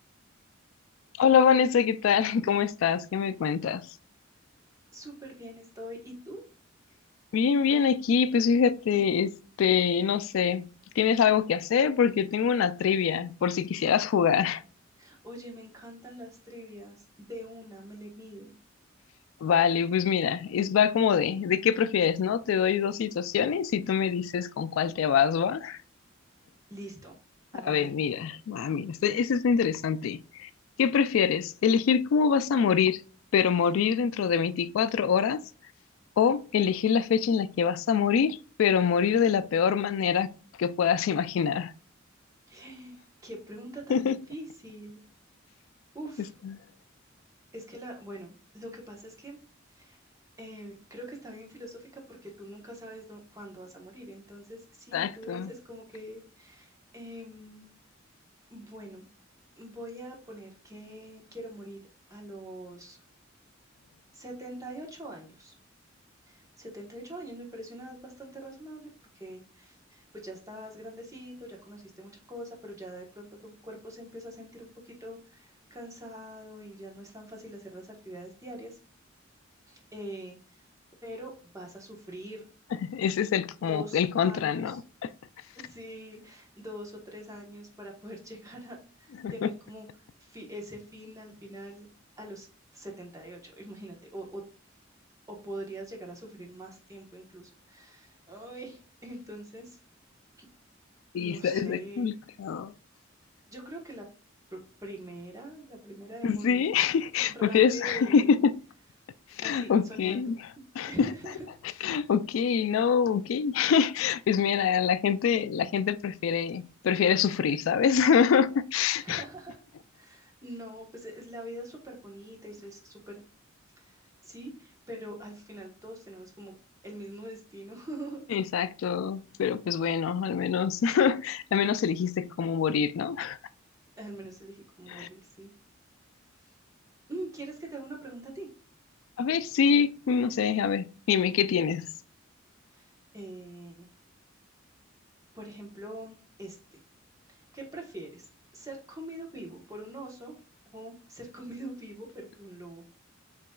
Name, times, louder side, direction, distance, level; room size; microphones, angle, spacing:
voice 1, 1.2-3.8 7.3-10.7 11.0-14.6 19.4-25.8 27.6-30.5 30.8-33.0 33.3-35.4 36.2-40.3 40.6-41.7 43.9-44.2 46.4-46.6 54.9-55.5 82.8-85.1 89.2-89.5 101.1-102.1 102.4-102.7 106.2-108.5 109.4-110.3 110.8-111.1 111.8-119.2 128.3-133.4 134.9-135.1 139.2-141.9, left 7 dB, 90° left, 0.3 m, -25 dB
voice 2, 4.9-6.4 15.0-18.5 26.7-27.2 27.5-27.9 42.5-45.0 45.9-46.3 47.5-49.4 49.7-50.0 50.4-57.7 58.5-59.1 59.6-61.8 62.1-63.0 64.1-65.5 66.3-68.9 69.1-78.8 79.7-80.6 81.0-82.4 83.7-84.8 85.6-89.9 90.2-91.9 92.2-92.5 92.7-94.4 95.3-99.8 100.4-100.5 101.1-102.1 103.5-104.1 104.5-106.6 107.3-108.3 109.4-110.4 110.9-111.5 119.0-119.6 119.9-123.2 123.8-126.6 126.8-128.2 134.0-135.5 137.1-138.5 142.7-143.9 145.3-146.6 147.3-150.4 150.7-152.8, right 1 dB, 15° right, 1.2 m, -43 dB
7.3 x 3.0 x 2.3 m
head